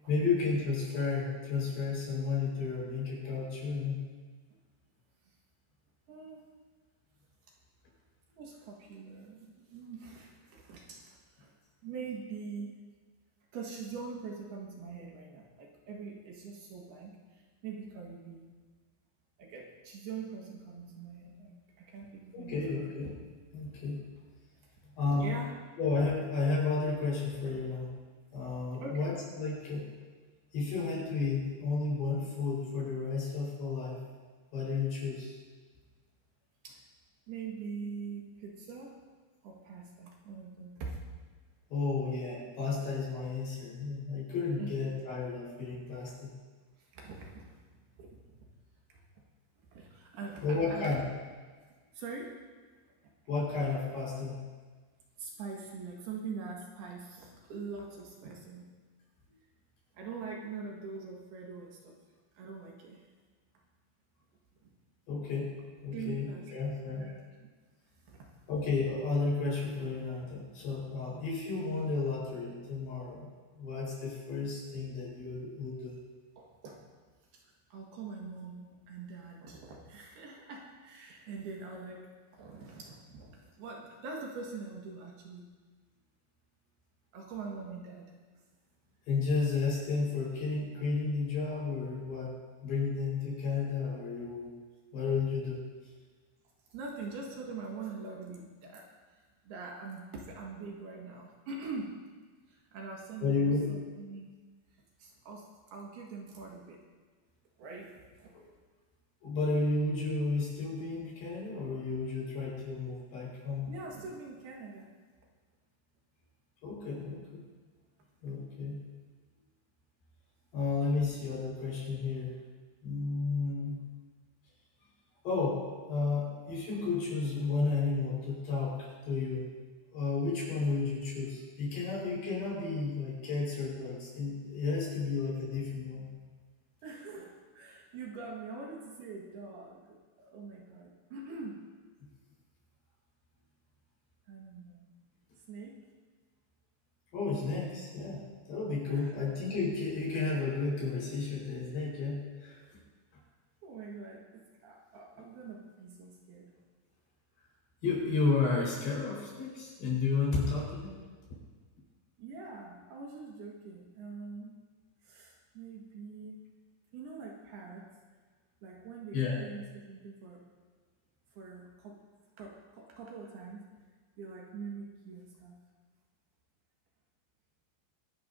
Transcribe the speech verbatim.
Maybe you can transfer transfer some money to your bank account too, no? Uh, what's popular? Maybe because she's the only person coming to my head right now. Like every, it's just so blank. Maybe Cardi B. Like uh, she's the only person coming to my head. Like I can't think of Okay, anything. okay, okay. Um, Yeah. well, I have I have other question for you now. Uh, Okay. what's like uh, if you had to eat only one food for the rest of your life, what do you choose? Maybe pizza or pasta. One of them. Oh yeah, pasta is my answer. I couldn't get tired of eating pasta. I, But I, what I kind? sorry, What kind of pasta? spicy, like something that has spice, lots of spice in it. I don't like none of those Alfredo and stuff. I don't like it. Okay, Plain okay, pasta fair, is what I fair. like. Okay, other question for you, Nathan. So, uh, if you won the lottery tomorrow, what's the first thing that you would do? I'll call my mom and dad, and then I'll like, what? That's the first thing I'll do actually. I'll call my mom and dad. And just ask them for quitting, quitting the job or what? Bring them to Canada or you, what would you do? Nothing. Just tell them I won a lottery. That that I'm I'm big right now, and I'll send What do them you, some money. I'll I'll give them part of it, right? but uh, would you still be in Canada or you would you try to move back home? Yeah, I'll still be in Canada. Okay, okay, okay. Uh, let me see other question here. Mm. Oh, uh, if you could choose one animal to talk to you, uh, which one would you choose? It cannot, it cannot be like cats or dogs. It, it has to be like a different one. You got me. I wanted to say a dog. Oh my god. I don't know. Snake? Oh, snakes. Yeah, that would be cool. I think you can, you can have a good conversation with the snake. Yeah. Oh my god. It's, I, I- I'm gonna be so scared. You you are scared of snakes and do you want to talk to them? Yeah, I was just joking. Um, maybe you know, like parrots, like when they Yeah. hear you say something for for a couple, couple of times, they like mimic you and stuff.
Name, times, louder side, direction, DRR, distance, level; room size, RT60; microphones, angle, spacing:
voice 1, 0.1-4.0 22.3-23.1 23.5-24.0 25.0-25.3 25.8-27.9 28.3-29.9 30.5-34.0 34.5-35.4 41.7-46.3 50.4-51.1 53.3-54.4 65.1-65.5 65.8-67.1 68.5-73.3 73.6-75.9 89.1-92.3 92.6-94.6 94.9-95.6 103.2-103.7 108.3-108.5 109.2-113.7 116.6-117.4 118.2-118.8 120.5-122.3 122.8-123.8 125.2-129.5 129.9-136.1 147.1-152.6 157.8-161.0 169.1-169.4, left 4 dB, 70° left, -5 dB, 6.7 m, -32 dB
voice 2, 6.1-6.4 8.4-11.5 11.8-12.7 13.5-18.5 19.4-22.6 25.2-25.5 28.8-29.1 36.6-36.8 37.3-39.0 39.4-41.0 44.6-44.7 46.0-46.1 46.9-47.6 48.0-48.4 48.9-49.0 49.7-51.0 51.9-52.3 55.2-58.7 59.9-62.0 62.3-63.1 64.6-64.7 65.9-67.5 68.1-68.3 76.4-76.9 77.7-85.4 87.1-88.0 96.7-101.9 102.5-104.3 105.0-106.8 107.6-108.3 113.6-114.9 136.8-141.6 144.3-144.9 145.5-145.8 148.9-149.2 153.6-156.5 162.2-164.5 165.0-166.4 166.9-167.9 168.6-170.4 171.3-172.0 172.4-173.6 174.2-175.6, right 4 dB, 70° right, -1 dB, 3.3 m, -44 dB
24.0 x 11.0 x 2.7 m, 1.4 s
omnidirectional pair, 5.0 m